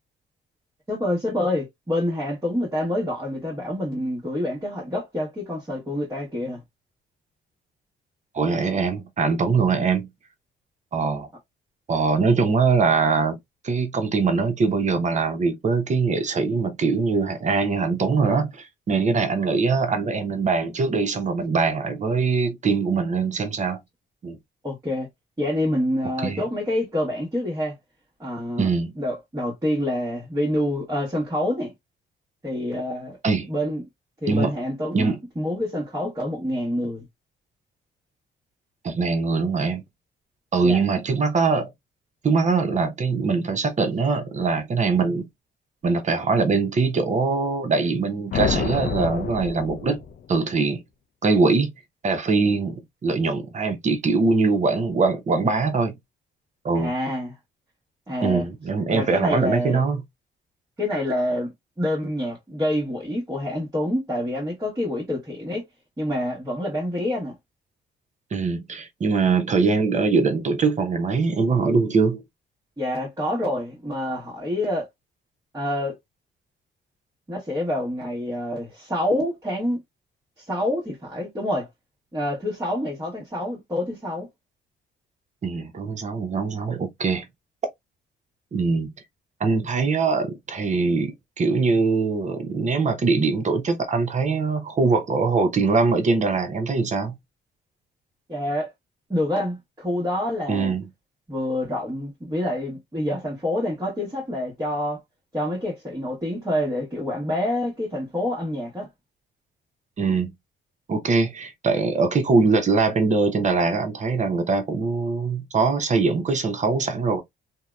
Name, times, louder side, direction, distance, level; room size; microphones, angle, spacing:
voice 1, 0.9-6.6 24.6-25.1 25.4-27.8 28.2-28.7 29.0-31.7 32.4-33.2 33.5-33.8 34.2-37.0 40.6-40.8 56.7-57.3 58.1-58.5 58.9-59.8 60.8-65.6 66.0-67.3 72.8-74.9 75.5-76.0 77.3-79.8 80.4-81.7 82.1-84.3 98.3-98.7 99.1-100.7 101.3-105.0 105.3-108.9, left 1 dB, 15° right, 1.0 m, -27 dB
voice 2, 8.3-10.1 10.9-11.3 11.9-13.4 13.6-23.8 24.2-24.4 26.2-26.4 28.6-28.9 33.2-33.5 34.3-34.5 34.9-35.2 38.8-39.8 40.5-41.7 42.2-45.2 45.8-50.0 50.3-50.8 51.2-51.7 52.0-56.0 56.6-56.9 58.2-60.0 68.3-72.2 85.4-87.3 88.5-88.9 89.4-97.2 100.5-100.9 110.0-110.3 110.9-117.2, right 4 dB, 35° right, 0.6 m, -22 dB
sound 1, 48.3-50.4, left 8 dB, 50° left, 0.4 m, -28 dB
2.7 x 2.1 x 2.2 m
cardioid pair, 90°, 20 cm